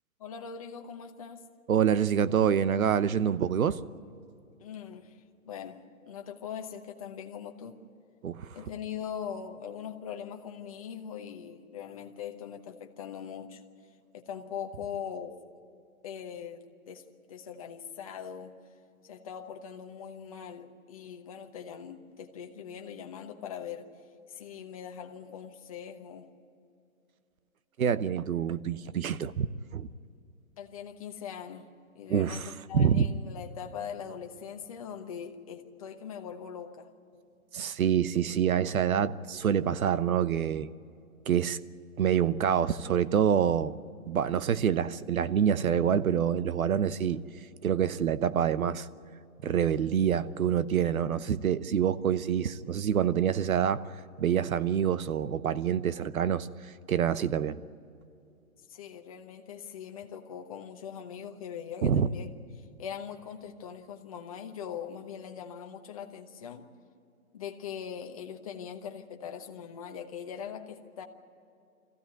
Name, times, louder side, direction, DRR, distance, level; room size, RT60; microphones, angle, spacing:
voice 1, 0.2-1.5 4.6-7.8 8.5-13.6 14.1-15.4 16.0-17.0 17.3-18.6 19.0-23.9 24.3-26.3 30.6-36.9 58.7-66.7 67.3-71.0, left 8 dB, 25° left, 4 dB, 1.0 m, -41 dB
voice 2, 1.7-3.8 8.2-8.6 27.8-29.5 29.7-29.9 32.1-33.1 37.5-40.7 41.3-41.6 42.0-43.7 44.1-47.2 47.6-48.9 49.4-53.8 54.2-57.6 61.8-62.1, right 8 dB, 75° right, 16 dB, 1.0 m, -26 dB
22.5 x 15.5 x 9.3 m, 2.5 s
hypercardioid pair, 170°, 42 cm